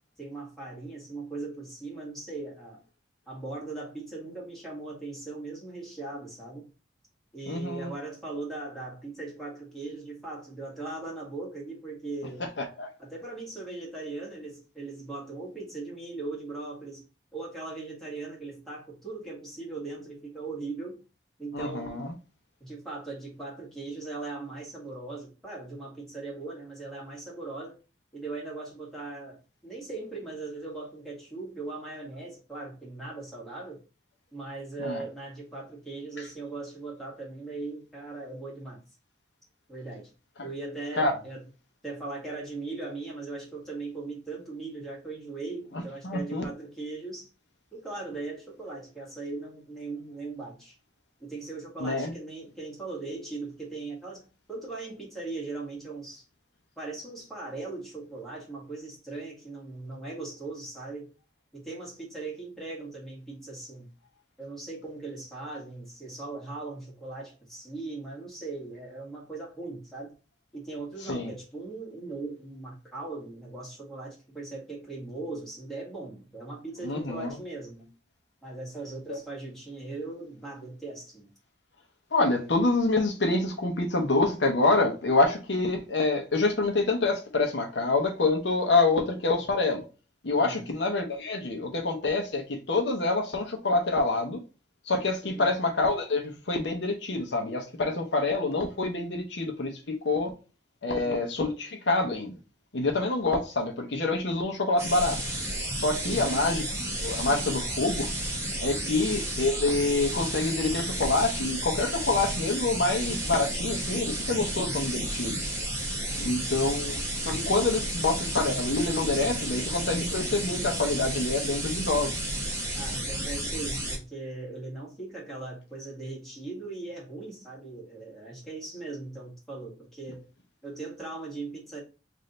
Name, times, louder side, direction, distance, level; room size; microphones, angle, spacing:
voice 1, 0.2-2.8 3.3-6.7 7.3-12.5 13.0-17.0 17.3-21.0 21.4-22.1 22.6-27.8 28.1-29.4 29.6-33.8 34.3-38.8 39.7-40.1 40.4-41.5 41.8-47.3 47.7-50.8 51.2-56.2 56.8-61.1 61.5-63.9 64.4-70.1 70.5-77.9 78.4-81.3 90.4-90.7 95.2-95.5 100.9-101.2 106.0-106.5 108.8-109.0 116.1-116.8 122.7-130.3 130.6-131.8, right 3 dB, ahead, 1.5 m, -39 dB
voice 2, 7.5-7.9 12.6-12.9 21.5-22.1 34.8-35.0 41.0-41.1 46.0-46.5 51.8-52.1 71.1-71.3 76.8-77.3 79.1-79.2 82.1-89.8 90.2-94.4 94.9-100.3 100.8-102.4 102.7-105.2 105.8-106.6 107.0-108.1 108.6-115.4 116.2-122.2, left 3 dB, 75° left, 0.8 m, -26 dB
sound 1, 104.8-124.0, right 1 dB, 15° right, 1.0 m, -32 dB
3.3 x 2.6 x 3.9 m
head